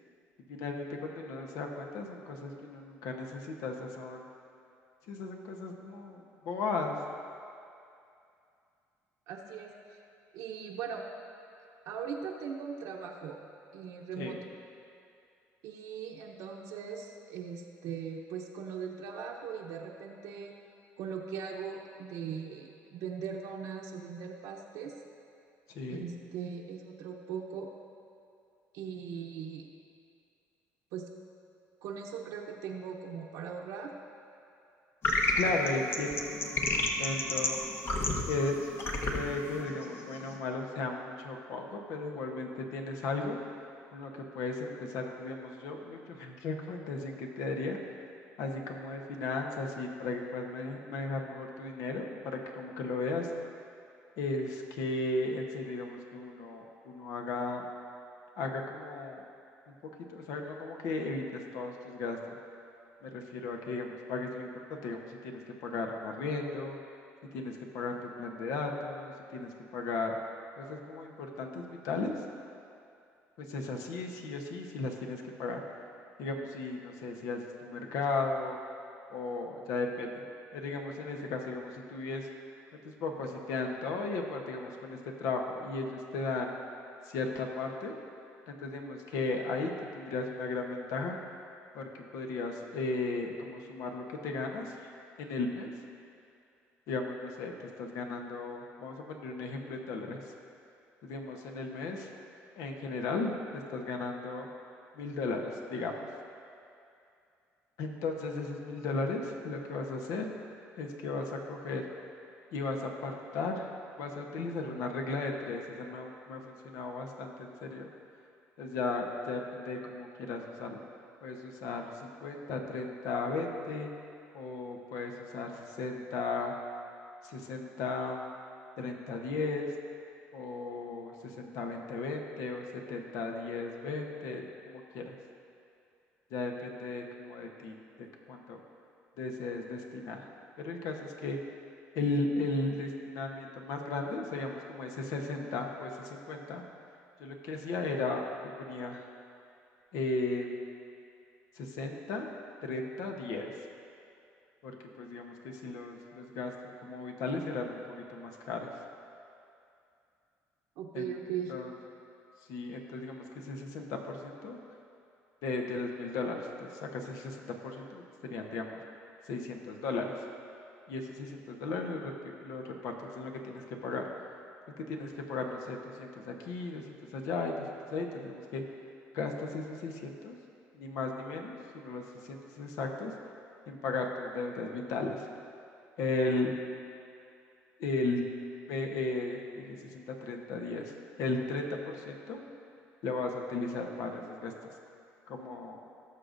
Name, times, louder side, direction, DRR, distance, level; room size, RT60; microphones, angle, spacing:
voice 1, 0.5-4.3 5.1-7.0 14.2-14.4 25.7-26.0 35.3-37.6 38.3-38.6 39.1-43.4 43.9-47.9 48.4-53.3 54.2-57.6 58.4-59.2 59.7-59.8 60.1-62.4 63.0-66.8 67.3-70.1 70.6-72.1 73.4-75.6 76.2-78.6 79.1-80.2 80.5-82.3 82.7-86.5 87.0-87.9 88.5-91.2 91.7-94.9 95.2-95.7 96.9-97.5 97.8-100.2 101.0-102.1 102.6-104.5 104.9-105.9 107.8-110.2 110.8-111.8 112.5-113.7 114.0-117.9 118.6-120.8 121.2-123.9 124.3-126.5 127.2-128.3 128.8-129.7 130.3-135.2 136.3-137.8 138.3-138.6 139.2-140.2 140.6-141.4 141.9-146.6 147.2-148.2 148.6-149.0 149.9-150.6 151.6-152.3 152.6-153.5 154.6-158.8 160.9-161.1 161.5-161.7 162.5-164.6 165.4-168.8 169.3-170.2 170.9-174.1 174.8-176.8 177.1-177.5 177.9-178.6 179.1-180.4 180.7-183.1 183.7-185.3 186.0-186.5 187.8-188.2 188.7-192.4 193.0-194.5 195.3-195.8, left 3 dB, 80° left, 2 dB, 1.0 m, -36 dB
voice 2, 9.3-10.0 10.3-11.0 11.8-13.4 13.7-14.4 15.6-20.5 21.0-24.9 25.9-27.7 28.7-29.7 30.9-31.0 31.8-33.9 160.8-161.5, right 7 dB, 85° right, -1 dB, 0.8 m, -39 dB
sound 1, 35.0-40.4, left 2 dB, 45° left, 1.1 m, -31 dB
18.0 x 6.6 x 2.6 m, 2.5 s
cardioid pair, 95°, 6 cm